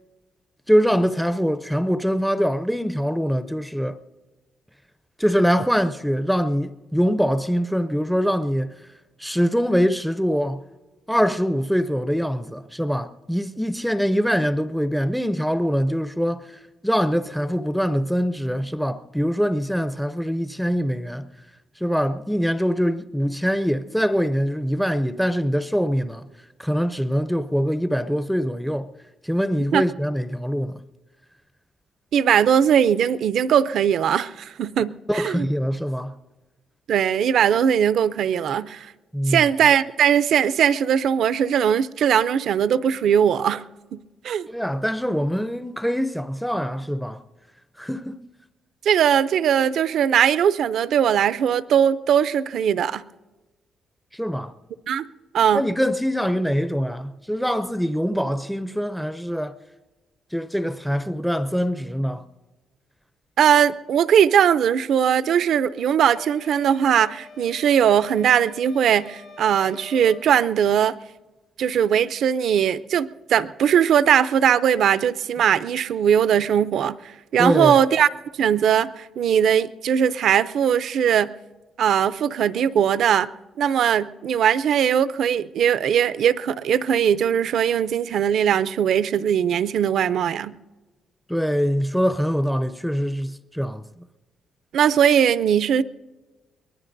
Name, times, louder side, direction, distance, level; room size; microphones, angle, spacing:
voice 1, 0.7-4.0 5.2-8.7 9.2-10.6 11.1-21.3 21.8-26.3 26.6-28.9 29.2-30.8 35.1-36.1 39.1-39.5 44.5-47.2 47.8-48.2 54.1-54.5 55.5-59.5 60.3-62.2 77.4-77.8 91.3-93.8, equal, ahead, 0.4 m, -23 dB
voice 2, 32.1-35.5 36.9-38.9 39.3-43.6 43.9-44.0 44.2-44.5 48.8-53.0 54.9-55.1 55.3-55.7 63.4-71.0 71.6-78.1 78.4-81.3 81.8-83.3 83.6-90.5 94.7-95.8, right 8 dB, 65° right, 0.5 m, -20 dB
sound 1, 66.1-70.3, left 3 dB, 55° left, 1.0 m, -44 dB
23.5 x 19.5 x 2.6 m
cardioid pair, 140°, 0 cm